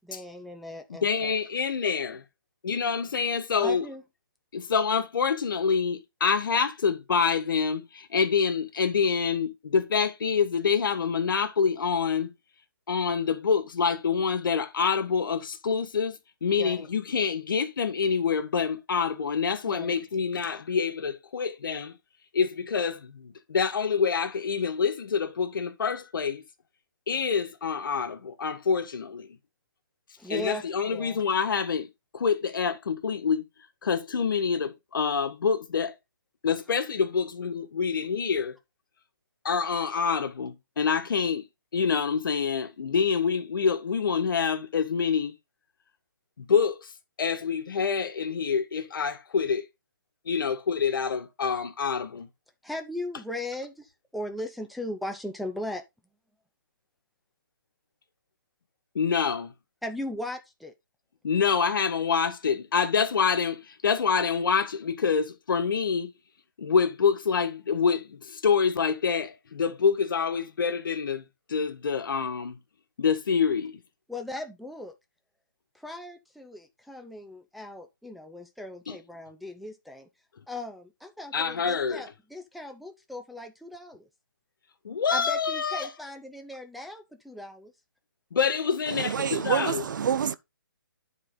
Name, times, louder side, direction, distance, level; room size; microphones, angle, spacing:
voice 1, 0.0-1.3 3.6-4.0 16.5-16.9 19.6-20.0 30.2-31.2 52.6-55.8 59.8-60.7 74.1-74.9 75.7-80.1 80.5-84.1 85.1-87.7, left 1 dB, ahead, 0.5 m, -38 dB
voice 2, 1.0-2.2 2.6-3.9 4.5-12.3 12.9-22.0 22.3-26.4 27.1-29.4 30.3-31.9 32.1-33.4 33.8-35.9 36.4-38.6 39.4-41.4 41.7-45.3 46.4-46.9 47.2-49.7 50.2-52.3 58.9-59.5 61.2-66.1 66.6-72.6 73.0-73.8 78.9-79.0 81.3-82.0 84.8-85.9 88.3-89.8, left 6 dB, 65° left, 1.4 m, -26 dB
voice 3, 88.9-90.4, right 7 dB, 60° right, 0.6 m, -27 dB
9.8 x 4.3 x 3.8 m
hypercardioid pair, 155°, 12 cm